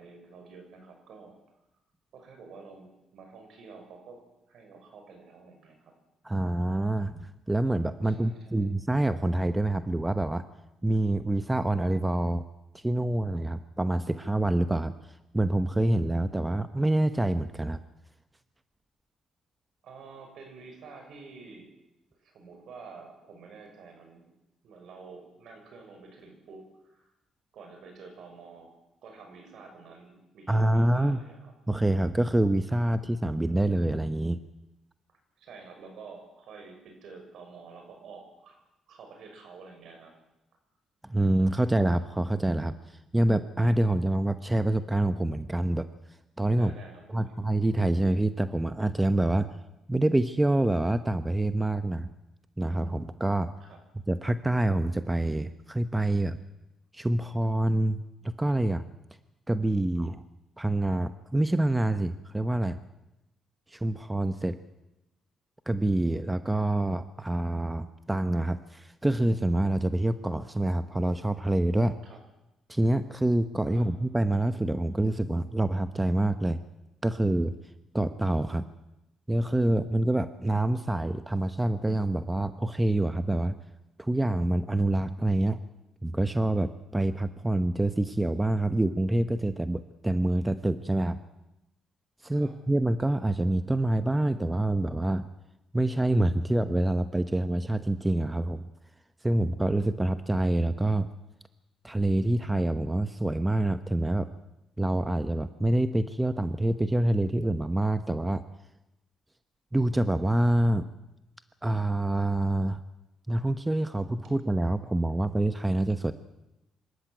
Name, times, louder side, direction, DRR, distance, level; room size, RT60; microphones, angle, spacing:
voice 1, 0.0-1.4 2.1-5.9 8.0-8.7 19.8-21.7 22.2-24.3 24.6-27.1 27.5-28.7 29.0-31.5 35.4-38.6 38.9-40.1 46.5-47.3 53.6-53.8 72.0-72.2 73.7-73.9 92.3-92.5, right 4 dB, 70° right, 5 dB, 6.3 m, -49 dB
voice 2, 6.2-10.4 10.8-12.4 12.7-14.9 15.3-17.8 30.5-31.2 31.7-34.4 41.0-45.9 46.4-46.7 47.1-49.6 49.9-52.1 52.6-53.5 54.1-56.4 56.9-58.8 59.5-60.2 60.6-62.8 63.7-64.6 65.7-71.9 72.7-76.6 77.0-77.5 77.9-78.7 79.3-83.5 84.0-85.6 86.0-91.2 92.2-95.3 95.7-98.7 99.2-101.1 101.8-104.3 104.8-108.4 109.7-110.9 111.6-112.8 113.3-116.1, right 1 dB, 10° right, 11 dB, 1.0 m, -26 dB
25.0 x 13.5 x 9.2 m, 0.94 s
cardioid pair, 90°, 0 cm